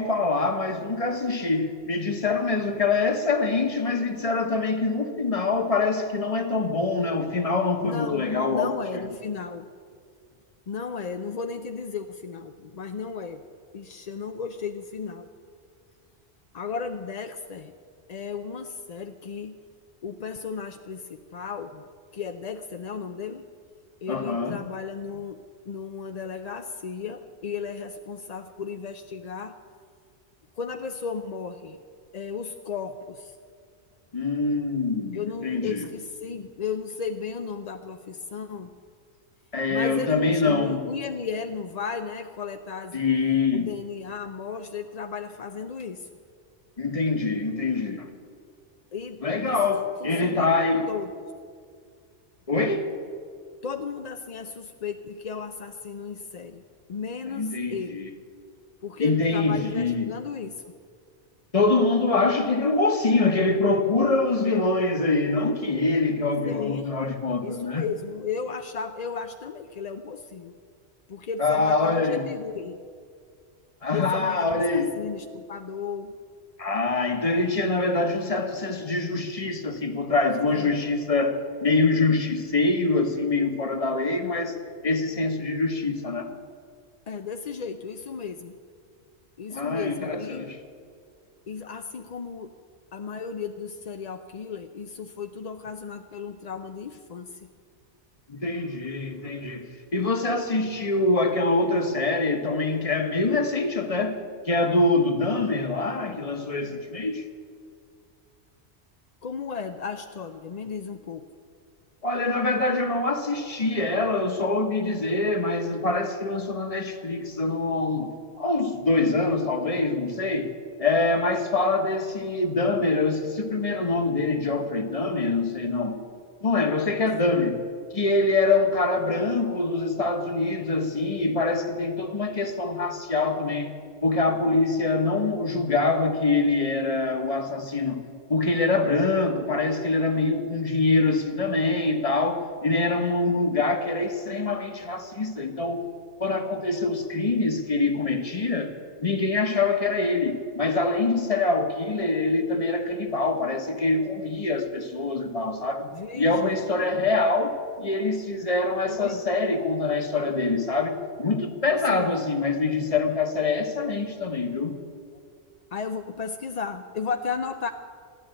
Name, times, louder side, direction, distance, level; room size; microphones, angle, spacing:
voice 1, 0.0-9.0 24.1-24.6 34.1-35.9 39.5-40.8 42.9-43.7 46.8-48.1 49.2-50.9 52.5-52.9 57.3-58.1 59.0-60.1 61.5-67.9 71.4-72.3 73.8-74.9 76.6-86.3 89.5-90.6 98.3-107.2 112.0-120.5 120.8-126.0 126.4-127.6 127.9-133.7 134.0-138.0 138.3-145.8 146.2-148.7 149.0-155.9 156.2-164.7, left 3 dB, 30° left, 1.2 m, -24 dB
voice 2, 7.8-9.7 10.7-13.4 13.7-15.3 16.5-17.7 18.1-19.6 20.0-23.4 24.0-29.5 30.6-31.8 32.1-33.4 35.1-38.7 39.7-43.0 43.5-46.1 48.9-49.6 50.0-50.5 50.9-51.1 53.6-56.6 56.9-58.0 58.8-60.7 66.5-66.9 67.4-70.5 71.1-72.8 73.9-76.1 80.4-80.8 87.1-88.6 89.4-90.5 91.5-92.5 92.9-97.5 109.2-111.3 127.3-127.5 155.9-156.5 158.9-159.2 161.9-162.2 165.7-167.7, left 5 dB, 45° left, 0.5 m, -34 dB
14.5 x 11.0 x 8.9 m
omnidirectional pair, 1.2 m